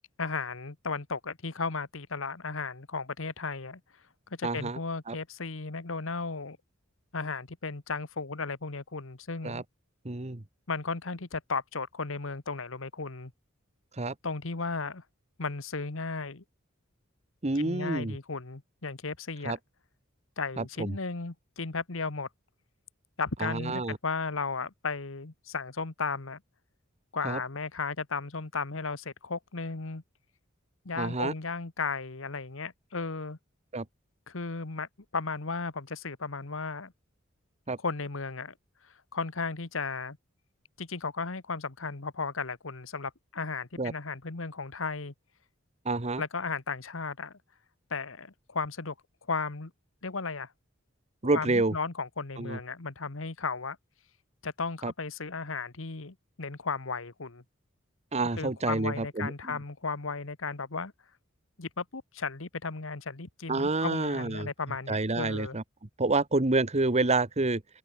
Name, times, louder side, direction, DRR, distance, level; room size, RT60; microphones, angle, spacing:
voice 1, 0.2-3.8 4.3-6.6 7.1-9.6 10.7-13.3 14.2-15.0 15.4-16.4 17.5-19.6 20.4-22.3 23.2-26.4 27.1-30.0 30.8-33.4 34.3-36.9 37.8-38.5 39.1-40.2 40.8-45.1 46.2-47.3 47.9-48.9 49.3-49.7 50.0-50.5 51.3-53.8 54.4-57.4 58.4-60.9 61.6-65.6, left 4 dB, 80° left, 1.4 m, -35 dB
voice 2, 4.4-4.8 5.1-5.2 9.4-9.6 10.0-10.4 13.9-14.1 17.4-18.2 19.4-19.6 20.6-20.9 23.4-24.0 27.2-27.4 31.0-31.3 33.7-33.8 37.7-37.8 43.8-43.9 45.8-46.2 51.2-51.7 52.4-52.6 54.8-54.9 58.1-59.3 63.5-64.5 64.9-65.6 66.0-67.8, right 2 dB, 35° right, 1.3 m, -28 dB
open air
head